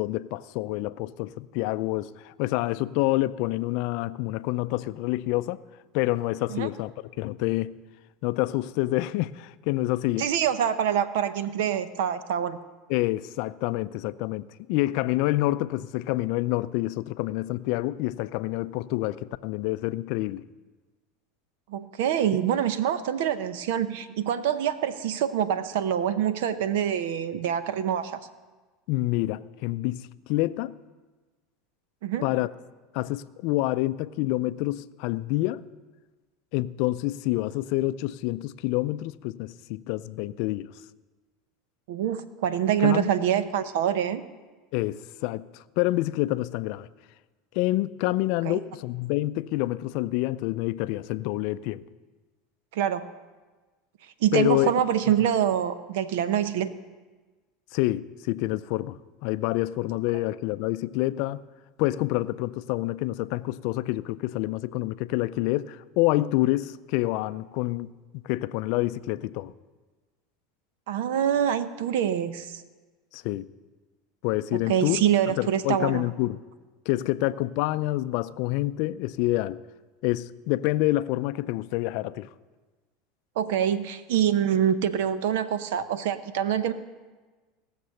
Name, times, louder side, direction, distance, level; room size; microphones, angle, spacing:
voice 1, 0.0-5.6 5.9-7.8 8.2-10.3 12.9-20.4 28.9-30.7 32.2-32.5 32.9-35.6 36.5-40.7 42.8-43.1 44.7-46.9 47.5-51.8 54.3-54.7 57.7-61.4 61.8-67.9 68.2-69.5 73.1-73.5 74.2-76.4 76.9-79.6 80.0-82.3, left 17 dB, 65° left, 0.4 m, -27 dB
voice 2, 10.2-12.6 21.7-28.3 32.0-32.3 41.9-44.2 48.4-48.6 52.7-53.0 54.2-56.7 60.1-60.2 70.9-72.6 74.7-76.1 83.4-86.7, right 9 dB, 75° right, 0.8 m, -25 dB
18.5 x 6.7 x 6.6 m
supercardioid pair, 105°, 0 cm